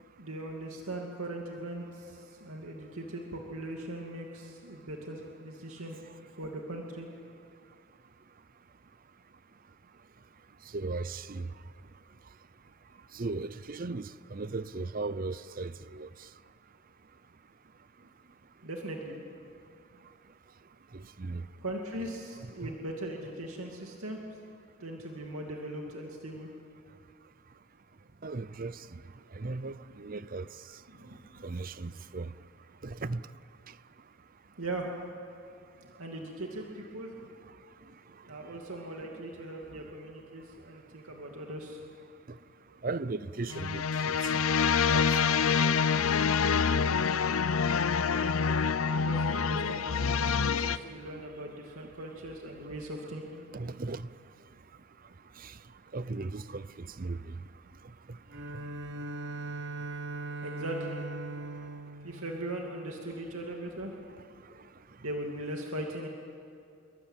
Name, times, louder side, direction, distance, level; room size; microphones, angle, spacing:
voice 1, 0.2-6.0 6.4-7.1 18.6-19.2 21.6-24.2 24.8-26.5 30.9-31.2 31.8-31.9 34.6-34.9 36.0-37.3 38.3-41.8 48.9-53.4 60.4-61.0 62.0-63.9 65.0-66.1, right 1 dB, 90° right, 2.6 m, -39 dB
voice 2, 10.7-11.5 13.1-16.1 21.2-21.4 22.6-22.7 28.2-28.8 29.4-30.5 31.4-32.3 32.8-33.2 42.8-44.4 44.9-45.1 45.6-45.7 53.5-54.1 55.4-55.5 55.9-57.2, right 3 dB, 40° right, 0.6 m, -36 dB
sound 1, 43.5-50.8, left 6 dB, 75° left, 0.7 m, -26 dB
Bowed string instrument, 58.3-63.4, right 2 dB, 55° right, 1.3 m, -40 dB
26.5 x 23.0 x 9.1 m
head